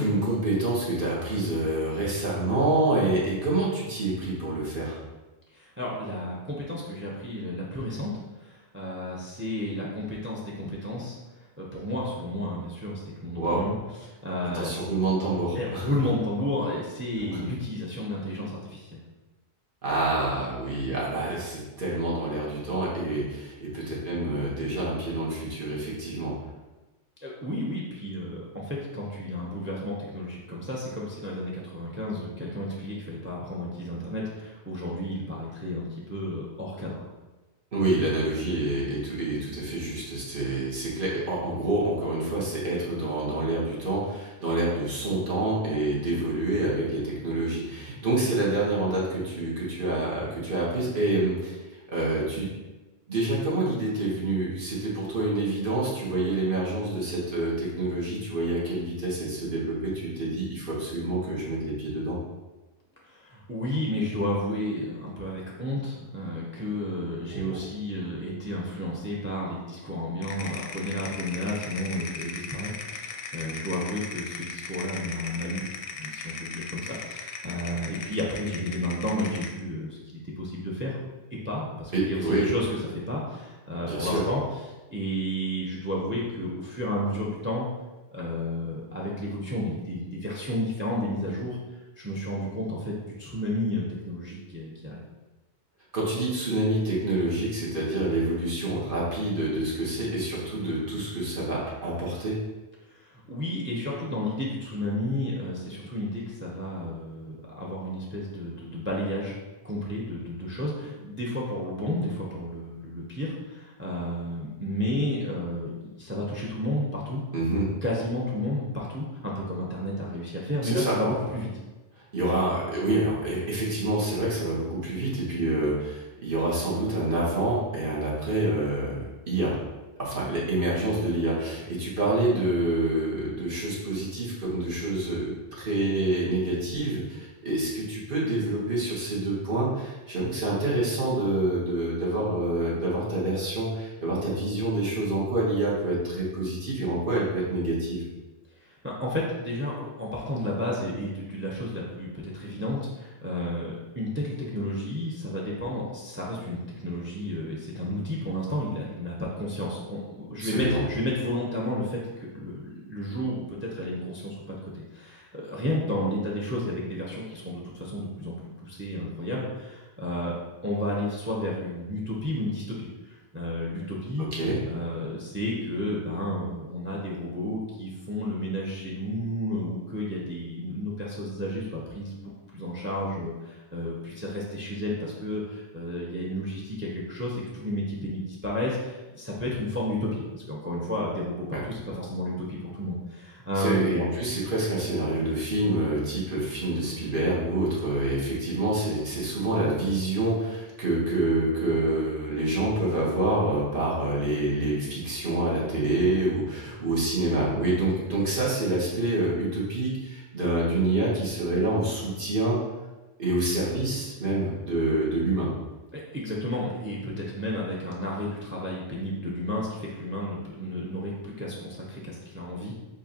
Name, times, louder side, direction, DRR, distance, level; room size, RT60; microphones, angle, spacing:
voice 1, 0.0-5.0 13.4-13.6 14.5-15.9 17.3-17.5 19.8-26.3 37.7-52.5 53.1-62.2 67.3-67.6 81.9-82.5 83.9-84.2 95.9-102.4 117.3-117.6 120.6-121.1 122.1-129.6 130.0-148.0 160.4-160.8 174.2-174.6 191.5-191.6 193.6-212.6 213.2-215.5, right 2 dB, 50° right, -6 dB, 1.4 m, -27 dB
voice 2, 5.5-8.1 8.4-11.2 11.6-14.7 15.5-19.0 27.2-37.0 63.0-75.7 76.0-81.0 81.3-84.4 84.9-87.7 88.1-91.6 92.0-95.0 102.9-109.4 109.6-117.2 117.7-121.5 148.6-170.3 170.6-172.9 173.3-174.3 174.7-182.2 182.5-193.9 215.9-222.7, left 1 dB, 15° right, -3 dB, 0.5 m, -32 dB
sound 1, 70.2-79.6, left 5 dB, 65° left, 0.7 m, -38 dB
7.0 x 2.6 x 2.8 m, 1.1 s
omnidirectional pair, 1.2 m